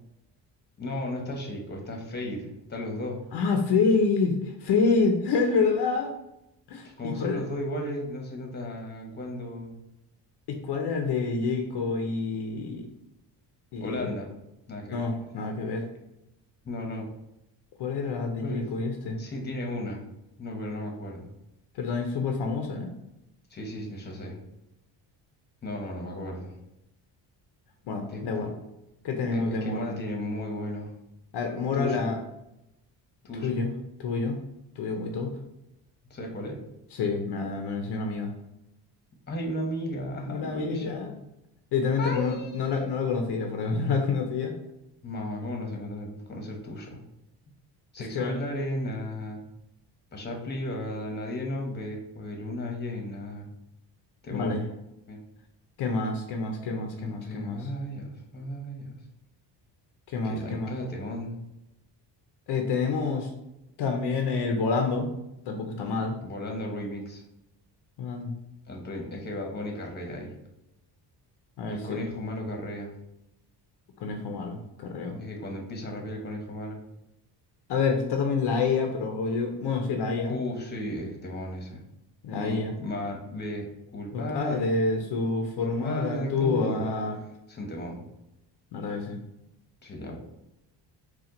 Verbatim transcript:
No, no está Jacob, está Fade. Están los dos. Ah, Fade, Fade, es verdad. ¿Y Como son los cuál, dos iguales, no se nota cuándo. y cuál era el de Jacob y, y... Holanda, nada que ver. No, nada que ver. No, no. ¿Cuál era el ¿Cuál de es? Jacob y este? Sí, tiene una. No, pero no me acuerdo. Pero también es súper famosa, ¿eh? Sí, sí, sí, yo sé. No, no, no me acuerdo. Bueno, da Te- igual. ¿Qué tenemos Es, es de que Mora moral? tiene muy bueno. A ver, Tuyo, Moral, tuyo. tuyo, tuyo, tuyo muy top. ¿Sabes cuál es? Sí, me, la- me lo enseñó una amiga. Ay, una amiga, Una ajá, ella. amiga. Literalmente no, no la, no la conocía, porque no la conocía. Mamá, ¿cómo no se conocer, conocer tuyo? Es Sexo en la que, arena, playa privada, nadie nos ve, hoy luna llena. Temón. vale. Bien. ¿Qué más? ¿Qué más? ¿Qué más? ¿Qué No más? ¿Qué te más? vayas, vayas. ¿Qué Que más? ¿Qué hay más? cada temón. Eh, tenemos también el Volando, tampoco está mal. Volando remix. Volando. El rem- es que Bad Bunny carrea ahí. A ver, El sí. conejo malo carrea. Conejo malo, Es carreo. que cuando empieza a rapear el conejo malo. A ver, está también la I A, pero yo. Bueno, sí, la I A. Uh, sí, eh, temón ese. La I A. Culpable, Culpa culpable, de su forma de culpable actúa. actuar. Es un temón. La verdad que sí. Sí, ya.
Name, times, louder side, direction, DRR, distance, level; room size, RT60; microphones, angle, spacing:
voice 1, 0.8-3.2 6.8-9.8 13.8-14.3 14.7-15.0 16.6-17.1 18.4-18.7 19.2-20.0 20.4-21.3 23.5-24.4 25.6-26.5 28.1-28.5 29.3-30.9 31.7-32.1 33.2-33.6 36.1-36.6 39.3-41.2 42.0-42.9 45.0-47.0 47.9-49.4 50.1-53.5 54.2-54.6 55.1-55.2 57.0-59.0 60.2-61.3 66.2-67.2 68.7-70.3 71.7-72.9 75.2-76.8 80.3-81.8 82.3-83.7 83.9-84.8 85.6-87.0 87.5-88.0 89.8-90.2, left 1 dB, 25° left, 1 dB, 1.0 m, -35 dB
voice 2, 3.3-6.1 6.7-7.4 10.5-12.9 13.7-14.1 14.9-15.9 17.8-19.2 21.7-22.9 27.9-28.5 29.0-29.9 31.3-32.2 33.4-33.7 34.0-34.4 34.8-35.3 36.9-38.3 40.3-41.1 41.7-44.6 48.1-48.3 54.3-54.6 55.8-57.7 60.1-60.7 62.5-63.3 63.8-65.1 65.5-66.2 68.0-68.3 71.6-72.0 74.0-75.2 77.7-80.4 82.2-82.7 84.1-87.2 88.7-89.2, left 4 dB, 65° left, 3 dB, 0.7 m, -28 dB
4.3 x 2.4 x 3.7 m, 0.87 s
cardioid pair, 110°, 43 cm